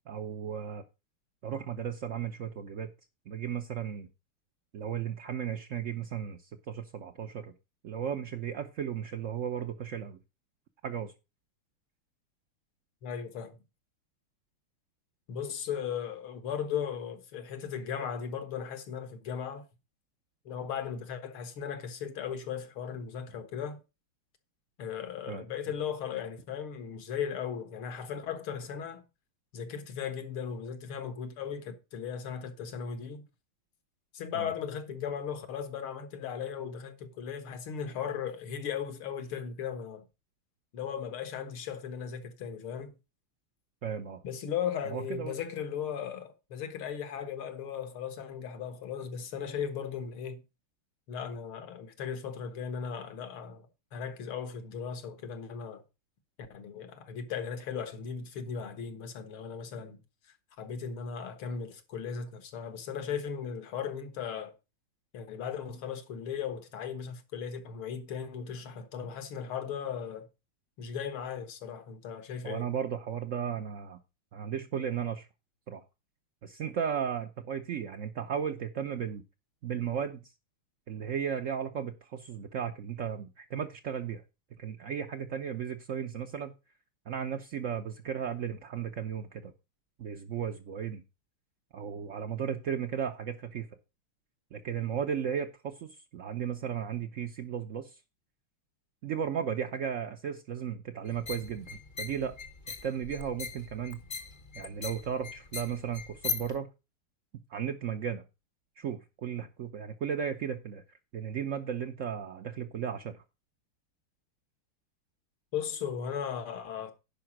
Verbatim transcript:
او آه، اروح مدرسه بعمل شويه واجبات، بجيب مثلا اللي هو الامتحان من عشرين اجيب مثلا ستاشر سبعتاشر، اللي هو مش اللي يقفل ومش اللي هو برضه فاشل قوي، حاجه وسط. ايوه فاهم. بص آه، برضو في حته الجامعه دي، برضو انا حاسس ان انا في الجامعه لو بعد ما دخلت حاسس ان انا كسلت قوي شويه في حوار المذاكره وكده. آه، تمام. بقيت اللي هو خلاص يعني فاهم، مش زي الاول. يعني انا حرفيا اكتر سنه ذاكرت فيها جدا وبذلت فيها مجهود قوي كانت اللي هي سنه ثالثه ثانوي دي. حسيت بقى بعد تمام. ما دخلت الجامعه اللي هو خلاص بقى انا عملت اللي عليا ودخلت الكليه، فحسيت ان الحوار هدي قوي في اول ترم كده، ما- اللي هو ما بقاش عندي الشغف ان انا اذاكر تاني فاهم. فاهم اه. بس اللي هو ما هو يعني كده برضه. بذاكر اللي هو بذاكر اي حاجه بقى اللي هو خلاص انجح بقى وخلاص. بس انا شايف برضو ان ايه، لا انا محتاج الفتره الجايه ان انا لا اركز قوي في الدراسه وكده، ان انا يعني اجيب تقديرات حلوه عشان دي بتفيدني بعدين، مثلا لو انا مثلا حبيت ان انا اكمل في الكليه ذات نفسها. بس انا شايف ان الحوار ان انت يعني بعد ما تخلص كليه وتتعين مثلا في الكليه تبقى معيد تاني وتشرح للطلبه، حاسس ان الحوار ده مش جاي معايا الصراحه. انت شايف هو انا ايه؟ برضه الحوار ده انا ما عنديش خلق ان انا اشرح بصراحه. بس انت انت في اي تي، يعني انت حاول تهتم بال... بالمواد اللي هي ليها علاقه بالتخصص بتاعك اللي انت احتمال تشتغل بيها. لكن اي حاجه تانية بيزك ساينس مثلا، انا عن نفسي ب- بذاكرها قبل الامتحان بكام يوم كده، باسبوع اسبوعين، او على مدار الترم كده حاجات خفيفه. لكن المواد اللي هي التخصص اللي عندي مثلا عندي في سي بلس بلس، دي برمجة، دي حاجة أساس لازم تتعلمها كويس جدا، فدي لأ اهتم بيها. وممكن كمان يعني لو تعرف تشوف لها مثلا كورسات بره على النت مجانا، شوف كل يعني كل ده يفيدك في الآخر، لأن دي المادة اللي أنت داخل الكلية عشانها. بص هو انا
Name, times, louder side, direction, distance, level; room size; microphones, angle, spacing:
voice 1, 0.1-0.8 1.4-2.9 3.3-4.1 4.7-7.5 7.8-10.2 10.8-11.1 25.3-25.4 34.3-34.5 43.8-44.2 44.9-45.3 72.4-74.0 74.3-75.3 75.7-75.8 76.4-79.2 79.6-80.3 80.9-84.2 84.6-86.5 87.1-89.5 90.0-91.0 91.7-93.7 94.5-98.0 99.0-102.4 102.8-104.0 104.6-106.7 107.5-108.2 108.8-113.2, right 8 dB, 70° right, 0.7 m, -35 dB
voice 2, 13.0-13.6 15.3-19.6 20.5-23.8 24.8-29.0 29.5-33.2 34.1-40.0 40.7-42.9 44.2-50.4 51.1-53.7 53.9-55.8 56.5-60.0 60.6-64.5 65.1-70.3 70.8-72.7 115.5-116.9, left 7 dB, 80° left, 2.3 m, -37 dB
sound 1, 101.1-106.6, left 6 dB, 45° left, 0.6 m, -40 dB
10.5 x 4.9 x 6.2 m
omnidirectional pair, 2.3 m